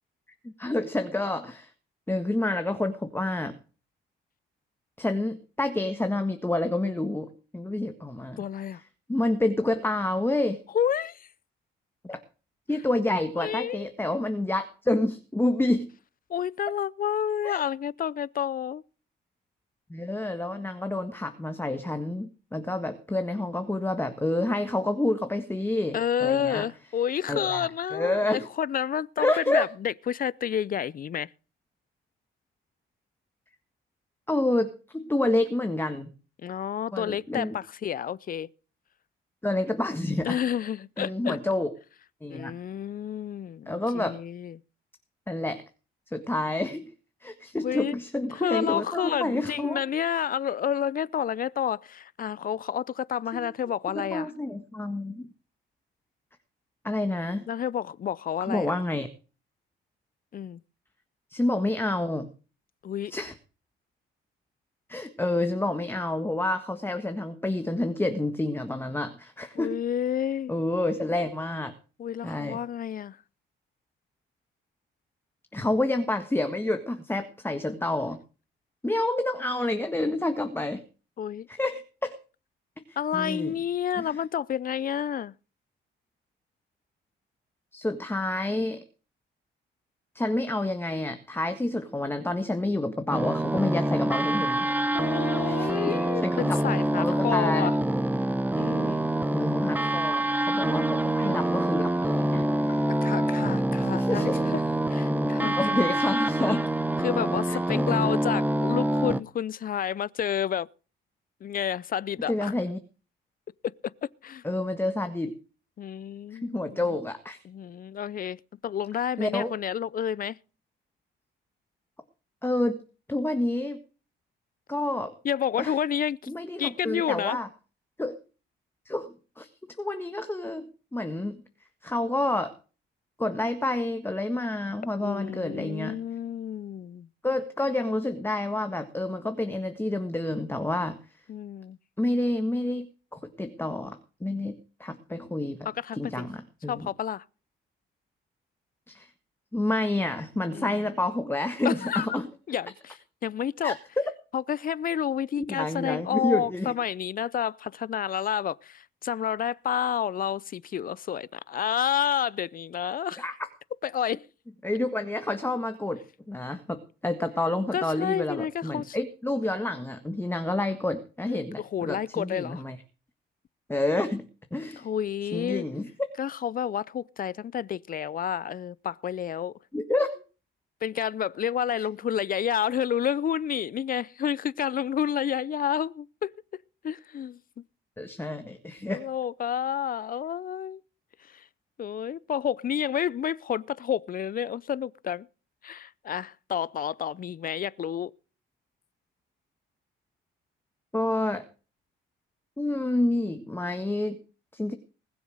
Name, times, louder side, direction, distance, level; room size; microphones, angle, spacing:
voice 1, 0.4-1.7 2.1-3.5 5.0-8.4 9.1-10.6 12.1-12.2 12.7-15.9 17.4-17.6 19.9-26.6 27.3-28.5 29.2-29.7 34.3-36.1 36.9-37.5 39.4-40.4 41.0-41.7 42.2-42.6 43.7-44.2 45.3-45.6 46.1-46.9 47.2-49.8 53.3-53.5 53.9-55.3 56.8-57.5 58.4-59.1 61.3-62.3 63.1-63.3 64.9-69.7 70.5-71.7 72.2-72.6 75.5-78.2 78.8-80.8 81.5-82.1 82.9-83.5 83.9-84.1 87.7-88.8 90.1-94.7 95.4-95.9 96.2-96.6 97.0-97.7 99.3-102.9 103.2-103.5 103.8-104.4 105.4-106.6 107.5-107.8 112.3-112.8 114.4-115.3 116.3-117.4 119.2-119.5 122.4-122.8 123.1-123.8 124.7-125.1 125.6-125.7 126.3-127.5 128.0-128.2 128.8-129.5 129.8-131.4 131.8-132.5 133.2-136.0 137.2-141.0 142.0-145.6 146.0-146.9 148.9-149.1 149.5-152.3 153.6-154.0 155.4-156.7 163.2-163.3 164.6-166.0 166.3-172.8 173.7-174.2 174.5-174.9 175.3-175.9 179.7-180.2 188.0-189.0 200.9-201.4 202.6-204.2 204.5-204.7, left 2 dB, 10° left, 1.5 m, -29 dB
voice 2, 8.4-8.8 10.7-11.3 13.4-13.9 16.3-18.8 25.9-31.3 36.4-38.5 40.2-41.4 42.3-44.6 47.6-47.9 48.3-54.3 57.5-58.8 60.3-60.6 62.8-63.1 69.6-70.5 72.0-73.2 81.2-81.5 83.0-85.3 94.9-97.7 98.5-99.1 100.6-101.2 102.7-104.6 104.9-105.9 107.0-110.7 111.4-112.5 113.6-114.4 115.8-116.8 117.4-118.4 118.6-120.4 125.2-126.2 126.6-127.4 135.0-137.1 141.3-141.8 145.6-146.3 146.7-147.2 150.5-150.8 151.6-152.1 152.5-153.0 153.2-153.8 154.3-163.3 163.8-164.3 167.7-169.0 171.3-172.6 174.8-175.7 176.2-179.5 180.8-186.3 186.8-187.4 188.9-190.8 191.3-191.4 191.8-195.3 195.6-198.1, left 9 dB, 45° left, 0.6 m, -30 dB
sound 1, 93.1-109.2, right 1 dB, 10° right, 0.9 m, -26 dB
20.0 x 7.1 x 6.3 m
cardioid pair, 90°, 20 cm